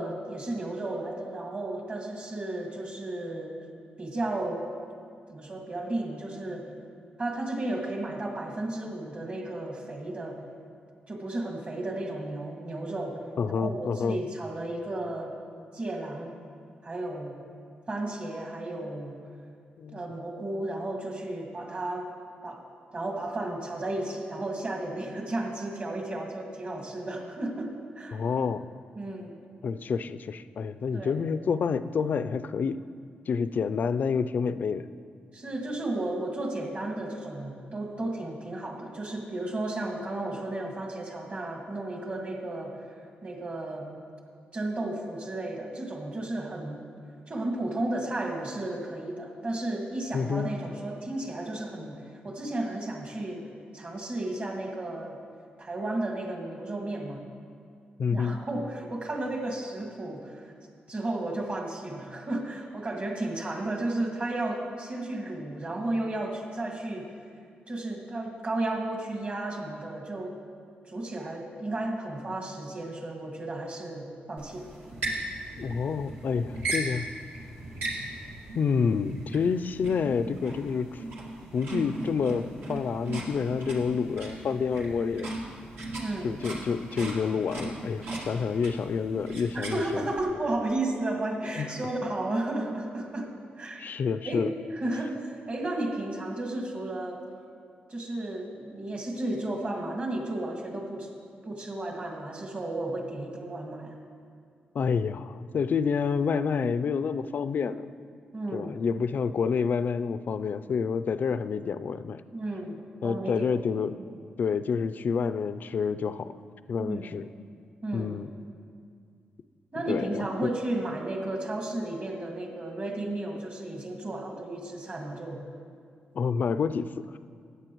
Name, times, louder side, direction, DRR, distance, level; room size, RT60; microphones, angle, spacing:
voice 1, 0.0-3.6 4.0-4.7 5.3-6.7 7.2-10.4 11.1-13.2 13.6-15.3 15.7-16.4 16.8-17.3 17.9-19.2 19.9-22.1 22.4-22.6 22.9-28.2 29.0-29.3 30.9-31.2 35.3-42.7 43.2-43.9 44.5-46.8 47.3-51.9 52.2-53.4 53.7-55.2 55.6-57.2 58.1-60.5 60.9-67.1 67.7-70.3 70.9-75.0 86.0-86.4 89.5-94.0 94.2-97.2 97.9-101.1 101.4-103.9 108.3-108.8 112.3-113.5 114.0-114.1 116.8-117.2 117.8-118.2 119.7-125.4, right 2 dB, 40° right, 1 dB, 1.8 m, -33 dB
voice 2, 13.4-14.2 19.8-20.0 28.1-28.7 29.6-32.8 33.3-34.9 50.1-50.5 58.0-58.4 75.6-77.1 78.5-81.0 81.5-85.4 86.2-90.0 91.6-91.9 93.8-94.5 104.7-107.9 108.5-112.2 113.0-114.0 114.4-116.3 116.7-117.3 117.9-118.3 119.9-120.5 126.1-127.2, left 6 dB, 60° left, 13 dB, 0.4 m, -28 dB
sound 1, 74.4-90.2, right 2 dB, 75° right, 2.0 m, -38 dB
14.5 x 9.6 x 3.0 m, 2.2 s
cardioid pair, 75°, 3 cm